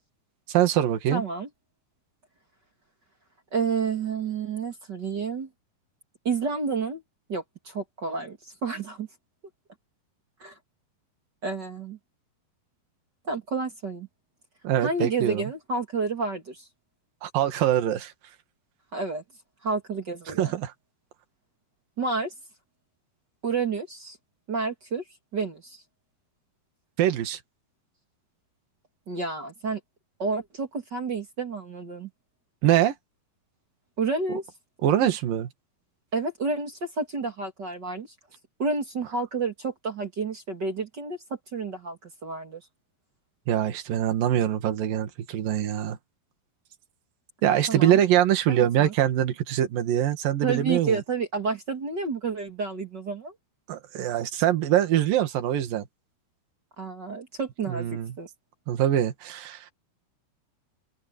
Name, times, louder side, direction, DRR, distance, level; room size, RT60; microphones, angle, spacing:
voice 1, 0.5-1.2 14.6-15.4 17.2-18.1 20.4-20.7 27.0-27.4 32.6-32.9 34.3-34.4 34.8-35.5 43.5-46.0 47.4-51.0 53.7-55.9 57.7-58.1 58.7-59.7, right 11 dB, 65° right, 3.4 m, -24 dB
voice 2, 1.1-1.5 3.5-5.5 6.2-7.0 7.3-9.1 10.4-10.5 11.4-12.0 13.2-14.1 14.8-16.7 18.9-19.2 19.6-20.5 22.0-22.3 23.4-24.2 24.5-25.0 25.3-25.8 29.1-29.8 30.2-32.1 34.0-34.4 36.1-38.1 38.6-42.6 47.7-48.0 48.5-48.9 50.4-53.3 56.8-57.9 58.2-58.3, right 4 dB, 35° right, 1.9 m, -30 dB
open air
omnidirectional pair, 4.6 m